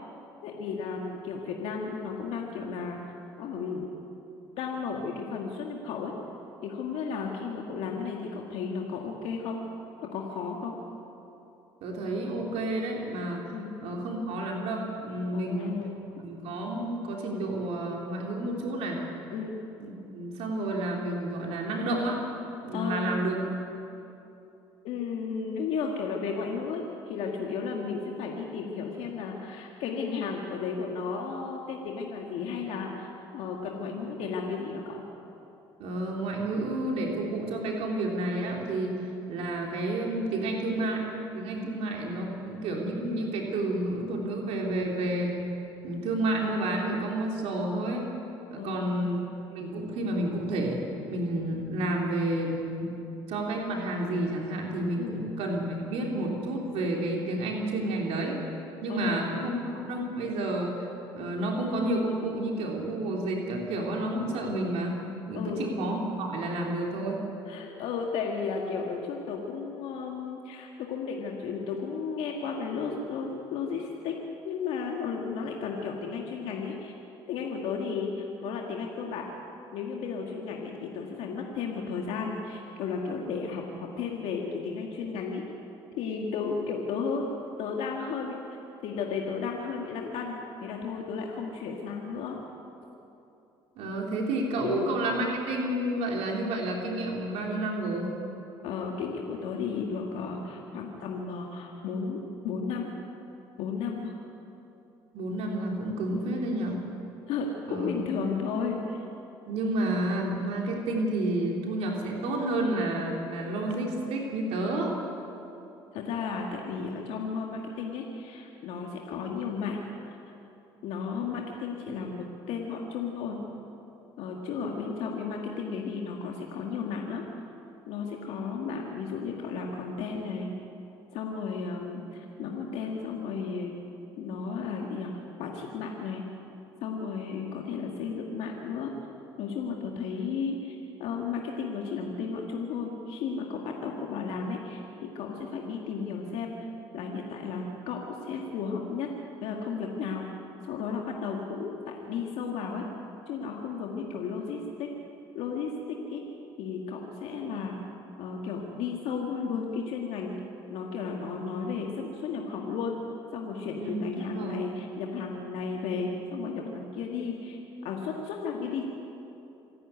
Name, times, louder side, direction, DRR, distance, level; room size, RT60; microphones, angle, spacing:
voice 1, 0.4-3.0 3.4-3.9 4.6-6.1 6.6-9.6 10.1-10.7 13.5-13.8 15.3-15.9 19.3-19.6 22.7-23.2 24.8-35.0 48.6-49.0 55.0-55.2 58.9-59.2 65.3-65.7 67.5-74.2 74.4-76.9 77.3-79.3 79.7-85.4 86.0-87.3 87.6-88.4 88.8-92.4 94.6-94.9 98.6-102.9 103.6-104.2 106.1-106.4 107.3-109.0 115.9-119.8 120.1-120.2 120.8-123.4 124.2-127.2 127.9-130.5 131.1-133.7 134.2-135.1 135.4-136.2 136.8-138.9 139.4-144.8 145.1-146.6 146.9-149.1 149.4-150.2 150.6-152.9 153.3-154.9 155.3-156.2 156.6-157.8 158.2-160.4 160.7-163.0 163.3-168.8, left 5 dB, 75° left, 0 dB, 2.0 m, -34 dB
voice 2, 11.8-13.5 13.8-15.8 16.2-19.0 19.8-22.2 22.6-23.4 35.8-38.9 39.3-41.1 41.3-45.5 45.8-48.0 48.5-49.2 49.5-50.8 51.1-52.9 53.3-58.4 58.8-60.9 61.1-65.0 65.3-67.2 93.8-98.2 105.1-106.8 107.7-108.0 109.5-114.9 163.8-164.6, right 1 dB, 70° right, -1 dB, 3.4 m, -30 dB
26.5 x 11.0 x 9.6 m, 2.9 s
supercardioid pair, 70°, 11 cm